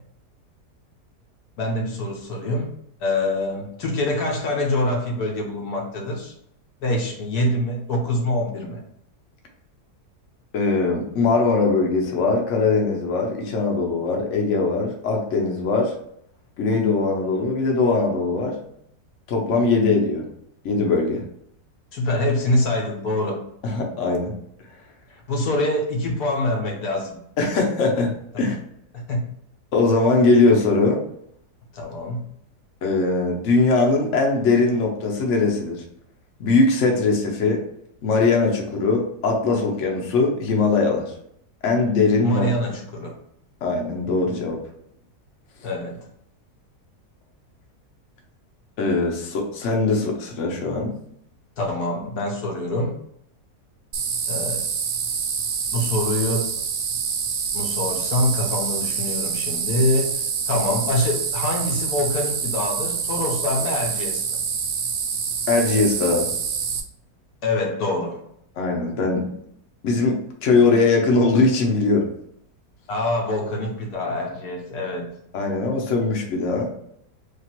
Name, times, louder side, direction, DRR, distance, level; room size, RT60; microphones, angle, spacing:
voice 1, 1.6-2.7 3.0-6.3 6.8-8.8 21.9-23.5 25.1-27.2 28.3-28.4 28.9-29.3 31.7-32.2 42.2-43.2 45.6-46.1 51.6-53.0 54.3-54.7 55.7-56.5 57.5-64.4 67.4-68.2 72.9-75.1, left 1 dB, 75° left, 0 dB, 1.3 m, -25 dB
voice 2, 10.5-15.9 16.6-18.6 19.3-20.2 20.6-21.2 23.6-24.3 27.4-28.6 29.7-31.0 32.8-35.8 36.4-37.6 38.0-41.1 41.6-42.5 43.6-44.6 48.8-50.9 65.5-66.3 68.6-69.3 69.8-70.2 70.4-72.1 75.3-76.7, left 3 dB, 55° left, 0 dB, 1.1 m, -21 dB
sound 1, 53.9-66.8, right 6 dB, 70° right, 0.6 m, -26 dB
3.4 x 2.9 x 4.4 m, 0.71 s
omnidirectional pair, 1.7 m